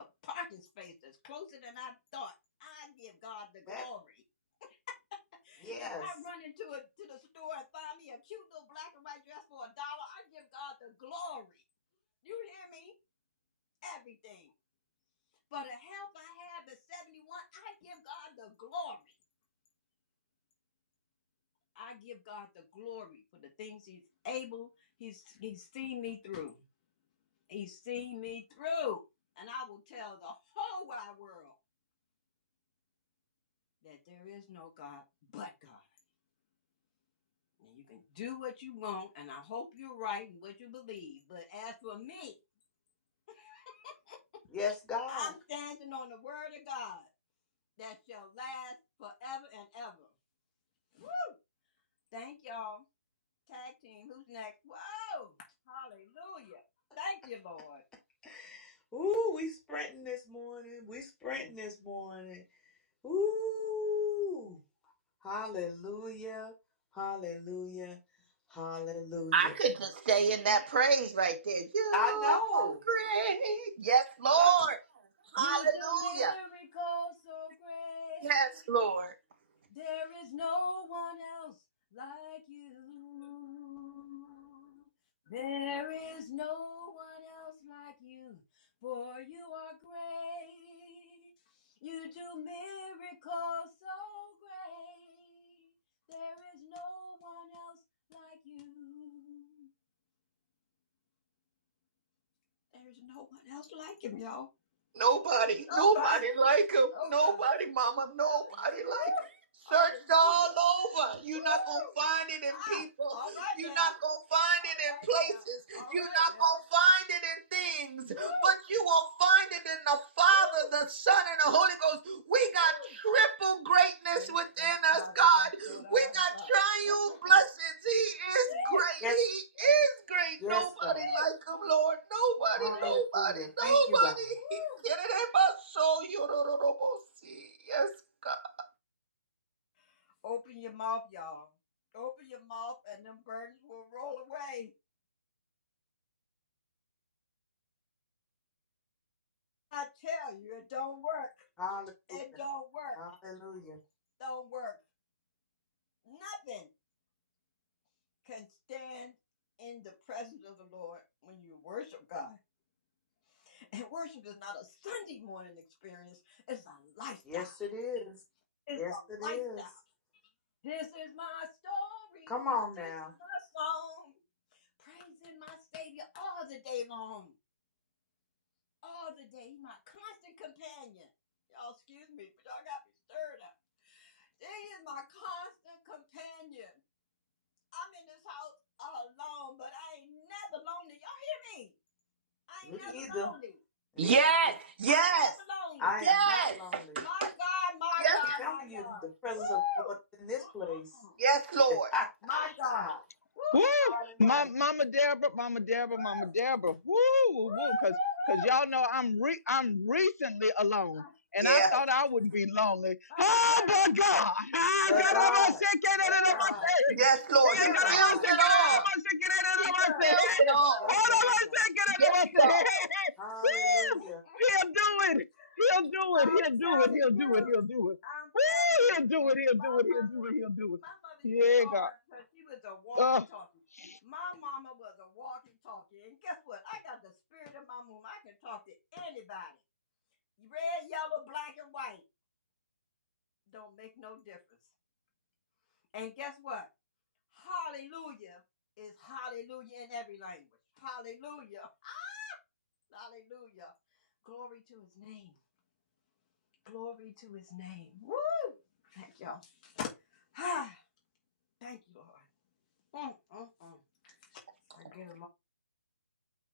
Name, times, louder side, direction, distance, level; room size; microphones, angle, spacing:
voice 1, 0.0-2.3 2.6-4.2 4.6-5.0 5.4-11.5 12.2-12.9 13.8-14.5 15.5-19.0 21.8-24.7 25.0-26.6 27.5-29.0 29.4-31.5 33.8-35.0 35.3-35.8 37.6-42.4 43.3-44.2 45.1-47.1 47.8-50.1 50.9-51.3 52.1-52.8 53.5-55.3 55.7-56.6 57.0-57.8 75.4-78.3 79.7-81.6 81.9-84.8 85.3-88.4 88.8-91.3 91.8-95.7 96.1-97.8 98.1-99.7 102.7-104.5 105.7-106.2 106.9-107.4 107.9-109.3 109.7-110.6 111.3-111.9 112.5-112.8 113.1-114.0 114.6-115.4 115.7-116.6 118.1-118.5 120.3-120.7 122.6-122.9 124.2-124.3 124.6-126.5 126.8-127.4 128.4-128.8 129.6-129.7 130.9-131.3 132.6-133.0 134.3-134.8 140.2-141.5 141.9-144.7 149.7-151.3 152.1-153.0 154.2-154.8 156.1-156.7 158.3-159.1 159.6-162.4 163.5-167.5 168.7-169.8 170.6-172.3 172.8-172.9 173.2-174.1 174.8-177.3 178.8-181.1 181.5-182.8 183.1-183.5 183.9-186.7 187.7-188.5 188.8-191.7 192.5-193.6 194.9-195.9 197.0-199.1 199.4-199.9 200.4-201.1 202.3-203.0 203.4-204.5 205.9-206.3 207.4-208.5 211.0-211.1 211.5-211.8 213.1-213.9 214.9-215.3 216.0-216.6 217.5-218.0 218.5-218.9 219.8-220.2 220.5-220.9 222.6-222.8 223.9-224.9 225.4-225.5 226.1-227.5 228.0-229.3 229.6-230.2 230.8-233.4 234.0-239.5 240.4-242.0 243.5-244.4 245.9-246.7 247.3-248.4 248.8-250.5 250.8-252.4 252.9-253.7 254.3-255.3 256.7-258.5 258.9-259.9 260.3-260.8 261.6-262.2 262.9-263.8 264.3-264.4 264.7-265.3, left 4 dB, 30° left, 1.8 m, -40 dB
voice 2, 5.6-6.1 44.5-45.3 58.2-62.4 63.0-64.6 65.2-66.6 66.9-68.0 68.5-69.5 71.9-72.8 74.4-74.5 129.0-129.1 130.4-131.0 132.6-134.2 151.6-151.9 153.0-153.8 167.3-168.2 168.8-169.6 172.3-173.1 192.6-193.3 194.0-194.2 195.8-197.0 198.4-199.6 200.2-200.9 201.9-203.0 203.8-204.4 214.9-215.6 216.0-216.7 217.6-218.3 220.8-221.4 223.2-224.2, left 4 dB, 10° left, 2.4 m, -36 dB
voice 3, 69.3-74.8 75.3-76.3 78.2-79.1 104.9-109.0 109.7-113.1 113.6-122.8 123.0-134.3 134.8-137.9 138.2-138.5 194.0-195.3 196.0-197.1 198.0-198.2 201.2-201.9 211.4-211.7 216.9-218.8 219.6-219.7 220.0-220.9 222.0-222.6, right 5 dB, 40° right, 1.5 m, -27 dB
voice 4, 203.5-203.9 204.2-207.9 208.3-211.0 211.3-217.0 217.4-220.6 220.9-223.1 223.4-224.0 224.4-225.3 225.6-228.0 228.3-230.8 231.2-231.9 233.0-233.2 233.8-234.0, left 4 dB, 70° left, 0.5 m, -27 dB
9.1 x 3.8 x 3.7 m
figure-of-eight pair, 140°, 9 cm